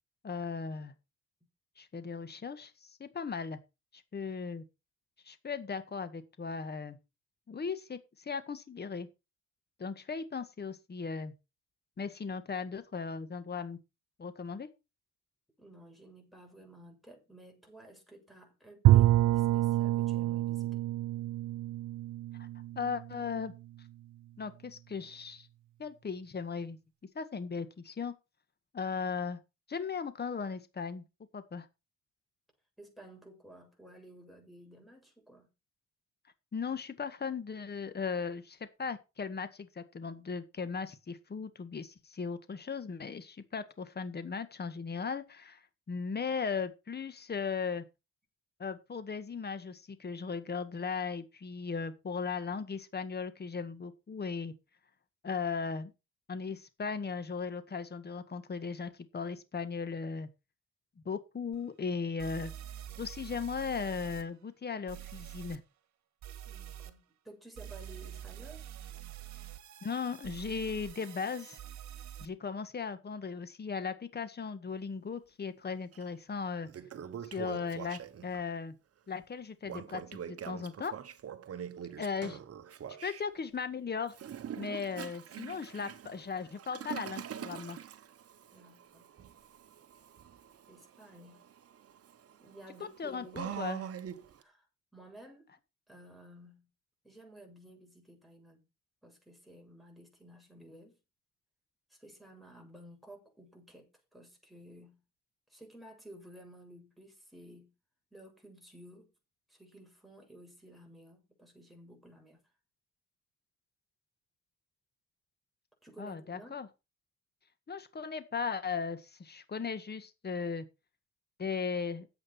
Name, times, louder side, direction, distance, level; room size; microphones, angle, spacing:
voice 1, 0.2-0.9 1.8-3.6 3.9-4.6 5.2-7.0 7.5-9.1 9.8-11.3 12.0-13.8 14.2-14.7 22.4-22.5 22.8-23.5 24.4-25.5 25.8-26.8 27.2-28.1 28.7-29.4 29.7-31.0 31.3-31.7 36.5-47.8 48.6-54.5 55.2-55.9 56.3-60.3 61.1-62.5 63.0-65.6 69.8-71.6 72.2-76.7 77.2-78.8 79.1-80.9 82.0-82.4 83.0-84.2 84.6-87.8 93.0-93.8 116.0-116.7 117.7-120.7 121.4-122.1, left 5 dB, 35° left, 1.8 m, -37 dB
voice 2, 15.6-20.8 32.8-35.5 66.4-68.6 81.6-82.0 88.5-89.1 90.7-91.5 92.4-93.6 94.4-94.7 94.9-95.5 95.9-96.7 97.0-98.7 99.0-101.0 101.9-105.0 105.5-107.7 108.1-109.1 109.5-112.4 115.8-116.6, right 1 dB, ahead, 7.2 m, -54 dB
Bowed string instrument, 18.8-23.7, right 14 dB, 85° right, 0.6 m, -27 dB
sound 1, 61.5-61.6 62.2-64.2 64.9-65.6 66.2-66.9 67.5-72.2, right 11 dB, 70° right, 1.8 m, -46 dB
Toilet flush, 75.9-76.0 76.5-78.4 79.6-83.2 84.1-94.4, right 9 dB, 50° right, 1.2 m, -44 dB
10.0 x 8.1 x 5.9 m
cardioid pair, 90°, 30 cm